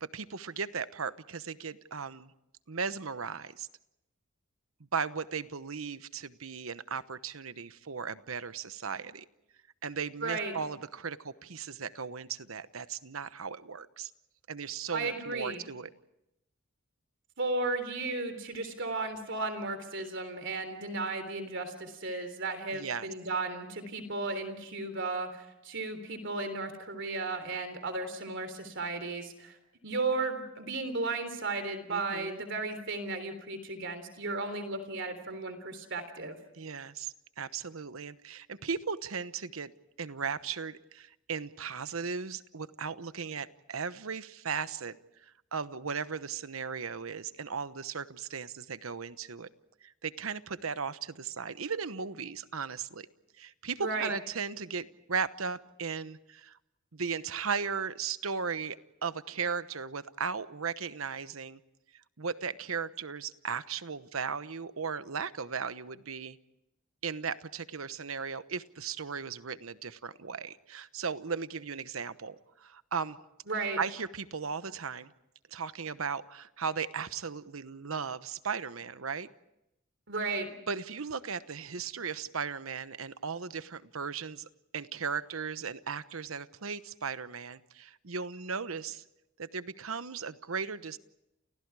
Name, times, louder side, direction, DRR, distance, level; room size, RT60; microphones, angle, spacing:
voice 1, 0.0-2.3 2.7-3.7 4.9-9.2 9.8-14.1 14.5-15.9 22.7-23.1 31.9-32.4 36.6-39.7 40.0-45.0 45.5-49.5 49.8-53.1 53.4-56.6 56.9-61.6 61.9-66.4 67.0-73.2 73.8-75.1 75.5-79.3 80.7-89.0 89.4-91.0, right 5 dB, 85° right, 14 dB, 1.0 m, -37 dB
voice 2, 10.2-10.5 14.9-15.6 17.4-29.6 29.8-36.4 53.8-54.1 73.5-73.8 80.1-80.5, right 3 dB, 60° right, 10 dB, 3.5 m, -34 dB
29.5 x 29.5 x 4.8 m, 0.87 s
head